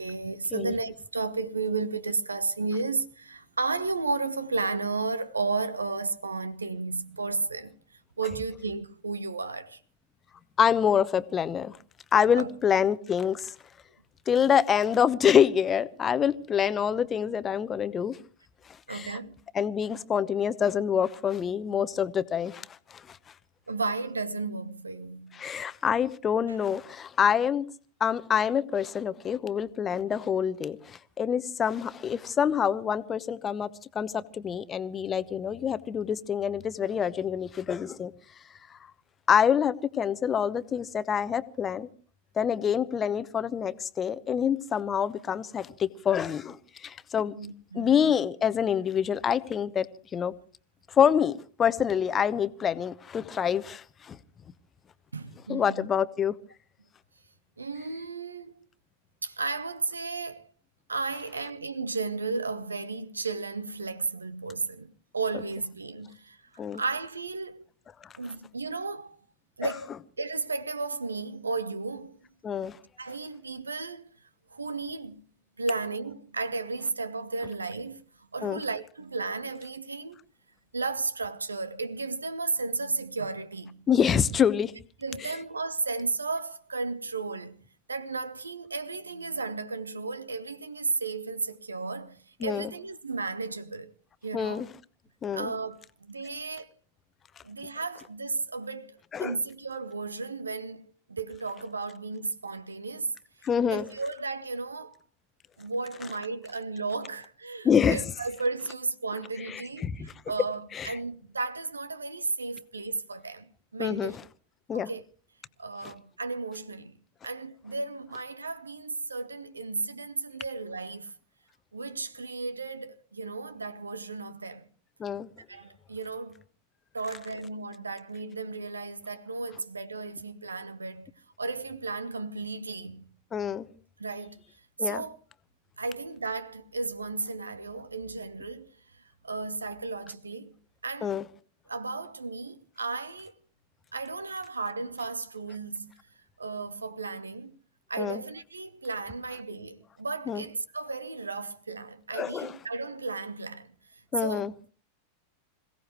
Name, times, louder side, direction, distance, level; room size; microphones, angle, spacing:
voice 1, 0.0-7.8 8.2-9.8 12.4-12.5 18.9-19.4 23.7-25.4 47.4-48.1 55.1-55.9 57.6-58.7 59.2-60.5 60.9-66.4 66.7-67.7 68.2-69.2 69.6-72.2 73.0-74.1 74.5-75.2 75.6-78.0 78.3-80.2 80.7-83.8 85.0-87.6 87.9-93.9 94.2-94.7 95.3-96.7 97.4-100.8 101.1-103.1 103.6-105.0 105.6-114.2 114.7-115.0 115.6-117.0 117.2-121.1 121.7-124.7 125.5-126.4 126.9-131.1 131.4-133.1 134.0-134.4 134.8-135.2 135.8-140.6 140.8-141.2 141.7-143.3 143.9-145.9 146.4-147.6 147.9-153.7 154.2-154.4, right 3 dB, 75° right, 0.9 m, -34 dB
voice 2, 10.6-11.8 12.1-13.5 14.3-18.2 18.9-19.2 19.5-23.2 25.3-27.6 28.0-33.7 33.9-38.1 39.3-41.9 42.4-47.3 47.7-49.9 50.1-50.3 50.9-54.2 55.5-56.3 66.6-66.8 69.6-69.7 72.4-72.8 78.4-78.6 83.9-84.7 85.2-85.3 92.4-92.7 94.3-94.7 95.2-95.5 99.1-99.4 103.4-103.8 107.6-108.0 109.4-110.1 110.7-110.9 113.8-114.1 114.7-114.9 115.8-115.9 125.0-125.3 133.3-133.7 134.8-135.0 141.0-141.2 148.0-148.2 150.3-150.4 152.1-152.5 154.1-154.5, left 8 dB, 25° left, 0.9 m, -26 dB
27.0 x 17.0 x 3.1 m
figure-of-eight pair, 90°, 0 cm